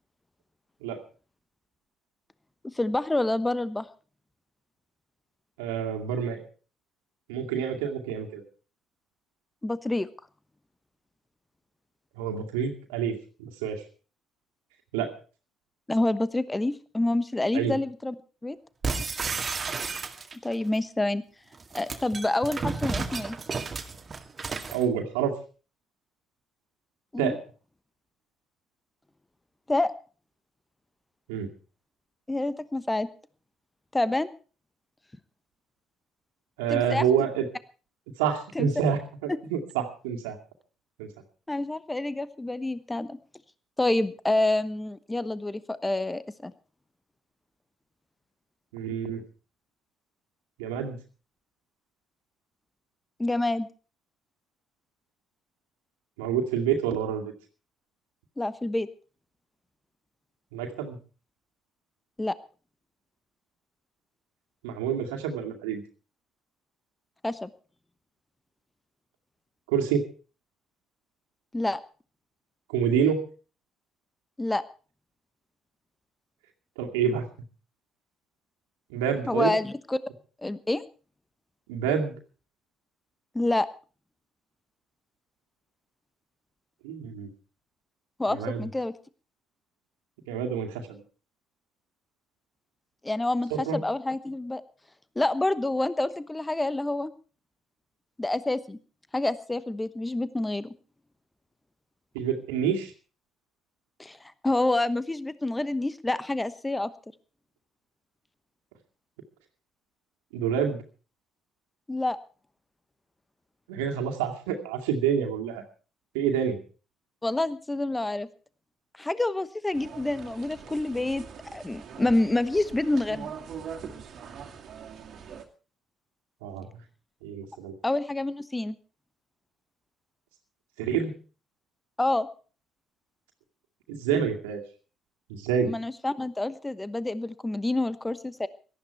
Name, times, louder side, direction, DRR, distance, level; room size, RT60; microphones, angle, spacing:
voice 1, 2.7-3.9 9.6-10.1 15.9-18.1 18.4-18.6 20.4-21.2 21.7-23.4 27.1-27.4 29.7-29.9 32.3-33.1 33.9-34.3 36.7-37.0 38.5-38.7 41.5-43.2 43.8-46.5 53.2-53.7 58.4-58.9 62.2-62.3 67.2-67.5 71.5-71.8 74.4-74.6 79.3-80.0 80.4-80.8 83.3-83.7 88.2-88.9 93.0-94.6 95.1-97.1 98.2-98.8 99.1-100.7 104.0-106.9 111.9-112.2 117.2-118.3 119.0-121.2 121.5-123.3 127.8-128.8 132.0-132.3 135.7-138.5, left 2 dB, 15° left, 15 dB, 1.1 m, -27 dB
voice 2, 5.6-6.4 7.3-8.4 12.2-13.8 14.9-15.1 17.5-17.8 24.7-25.3 27.2-27.4 31.3-31.5 36.6-37.5 38.2-40.4 41.0-41.1 48.7-49.2 50.6-51.0 56.2-57.3 60.5-61.0 64.6-65.8 69.7-70.0 72.7-73.2 76.8-77.3 78.9-79.6 81.7-82.1 86.8-87.3 88.3-88.7 90.3-91.0 93.5-93.8 102.1-102.9 110.3-110.8 113.7-115.6 116.1-116.6 126.4-126.7 127.2-127.7 130.8-131.1 133.9-134.6 135.3-135.7, right 7 dB, 75° right, 3 dB, 2.3 m, -28 dB
sound 1, 18.8-20.5 21.5-24.8, right 4 dB, 35° right, 2.0 m, -32 dB
sound 2, 119.7-125.4, right 7 dB, 55° right, 2.4 m, -42 dB
18.0 x 13.5 x 4.6 m, 0.38 s
hypercardioid pair, 50°, 0 cm